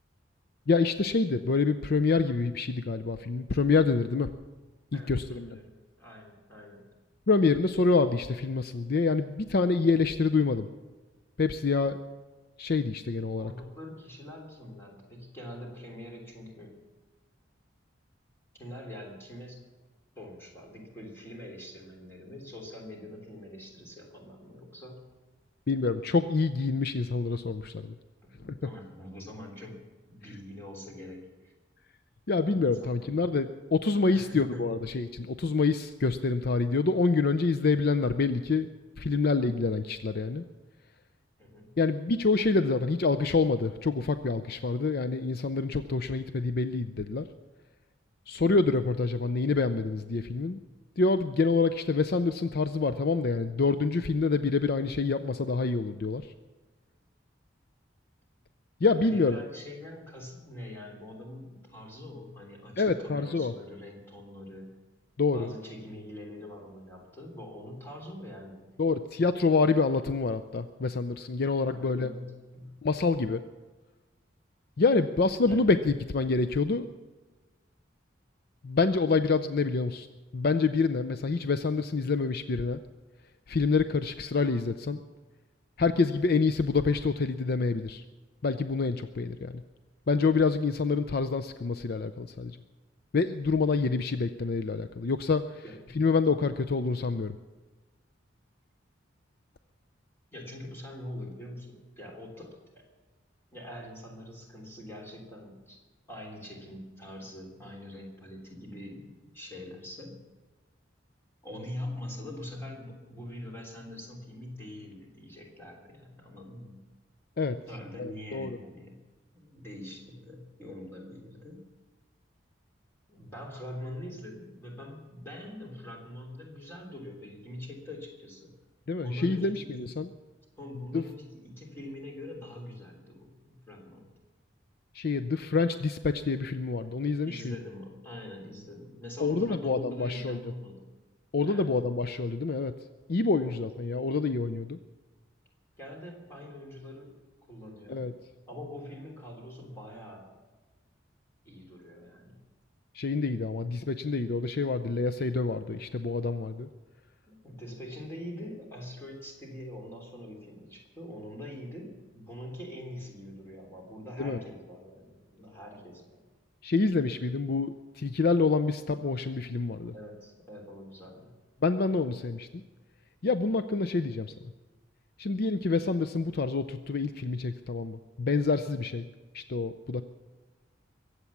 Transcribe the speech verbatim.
Ya işte şeydi, böyle bir premier gibi bir şeydi galiba filmin. Premier denir değil mi? İlk gösterimde. Evet. Aynen, aynen. Premierinde soruyorlardı işte film nasıl diye. Yani bir tane iyi eleştiri duymadım. Hepsi ya şeydi işte genel olarak. Sordukları kişiler kimlerdi? Peki genelde premieri çünkü kimler yani kime sormuşlardı? Böyle film eleştirmenleri mi? Sosyal medyada film eleştirisi yapanlar mı yoksa? Bilmiyorum. Çok iyi giyinmiş insanlara sormuşlardı. Anladım. O zaman çok bilgili olsa gerek Ya bilmiyorum tabii insanlar. kimler de otuz Mayıs diyordu bu arada şey için. otuz Mayıs gösterim tarihi diyordu. on gün önce izleyebilenler belli ki filmlerle ilgilenen kişiler yani. Hı hı. Yani birçoğu şey dedi zaten hiç alkış olmadı. Çok ufak bir alkış vardı. Yani insanların çok da hoşuna gitmediği belliydi dediler. Soruyordu röportaj yapan neyini beğenmediniz diye filmin. Diyor genel olarak işte Wes Anderson tarzı var tamam da yani dördüncü filmde de birebir aynı şeyi yapmasa daha iyi olur diyorlar. Ya bilmiyorum. Birebir şeyden kasıt ne yani? Bu adamın tarzı o. Hani açık Evet kamera tarzı o. açıları, renk tonları, Doğru. bazı çekim ilgileri var onun yaptığı. Bu onun tarzı o yani. Doğru. Tiyatrovari bir anlatımı var hatta Wes Anderson. Genel olarak böyle masal gibi. Yani aslında bunu bekleyip gitmen gerekiyordu. Bence olay birazcık ne biliyor musun? Bence birine mesela hiç Wes Anderson izlememiş birine filmleri karışık sırayla izletsen herkes gibi en iyisi Budapeşte Oteli'ydi demeyebilir. Belki bunu en çok beğenir yani. Bence o birazcık insanların tarzdan sıkılmasıyla alakalı sadece. Ve durmadan yeni bir şey beklemeleriyle alakalı. Yoksa Ya, filmi ben de o kadar kötü olduğunu sanmıyorum. ya çünkü bu sen ne olur biliyor musun? Ya o da ya eğer insanların sıkıntısı gerçekten aynı çekim tarzı, aynı renk paleti gibi şeylerse onu yapmasa da bu sefer bu bir Wes Anderson filmi değildi diyeceklerdi yani anladın mı? Evet, Sonra da evet niye doğru. hani değiştirdi yorumları gelirdi. Ben fragmanını izledim ve ben beğendim fragmanda güzel duruyordu. İlgimi çekti açıkçası. Değil mi? Şey Ondan izlemiş önceki miydin sen? son The, bundan önceki iki filmine göre daha güzeldi bu fragman. şey, The French Dispatch diye bir filmi vardı. Onu izlemiş miydin? İzledim. Aynen izledim. Mesela o Orada da bu fragman o adam kadar iyi geldi başroldü. olmadı. Orada da bu adam başroldü değil mi? Evet. İyi bir oyuncu zaten ya. Orada da iyi oynuyordu. Genelde hep aynı oyuncuları kullanıyor. Evet. Ama bu filmin kadrosu bayağı iyi duruyor yani. Şeyin de iyiydi ama Dispatch'in de iyiydi. Orada şey vardı. Lea Seydoux vardı. İşte bu adam vardı. Dispatch'in de iyiydi. Asteroid City diye ondan sonra bir film çıktı. Onun da iyiydi. Bununki en iyisi gibi duruyor ama burada Değil mi? herkes var yani. Bunda herkes var. Şey izlemiş miydin? Bu tilkilerle olan bir stop motion bir film vardı. Evet, evet o güzeldi. Ben ben de onu sevmiştim. Ya bunun hakkında şey diyeceğim sana. Şimdi diyelim ki Wes Anderson bu tarzı oturttu ve ilk filmi çekti tamam mı? Benzersiz bir şey. İşte o. Bu da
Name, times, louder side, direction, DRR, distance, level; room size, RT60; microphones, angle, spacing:
voice 1, 0.7-4.3 4.9-5.6 7.3-10.7 11.4-12.0 12.6-13.5 25.7-28.0 32.3-38.7 39.0-40.4 41.8-47.3 48.3-50.6 51.0-56.2 58.8-59.4 62.8-63.5 65.2-65.5 68.8-72.1 72.8-73.4 74.8-76.9 78.6-80.1 80.3-82.8 83.5-85.0 85.8-88.0 88.4-89.6 90.1-92.6 93.1-95.6 95.9-97.3 117.4-117.6 118.0-118.6 128.9-130.1 130.9-131.0 134.9-137.6 139.2-140.4 141.3-142.7 143.1-144.8 147.9-148.1 152.9-156.7 164.2-164.4 166.6-169.9 171.6-172.6 173.2-174.3 175.2-179.1 179.3-180.0, left 4 dB, 55° left, 10 dB, 0.5 m, -27 dB
voice 2, 4.9-6.9 13.4-16.8 18.6-19.6 20.2-25.0 28.2-31.5 32.4-33.1 34.1-34.7 41.4-41.8 58.9-64.7 65.3-68.6 71.6-72.7 75.4-75.7 95.6-96.0 100.3-102.8 103.5-105.8 106.1-110.2 111.4-116.8 117.7-119.0 119.3-121.6 123.1-128.5 129.0-129.8 130.6-134.1 137.2-140.9 141.4-141.7 143.4-143.6 145.8-147.1 147.4-148.1 148.5-150.3 151.4-152.4 157.2-166.2 169.9-171.3, left 1 dB, 15° left, -1 dB, 3.3 m, -44 dB
22.5 x 8.2 x 7.3 m, 1.2 s
head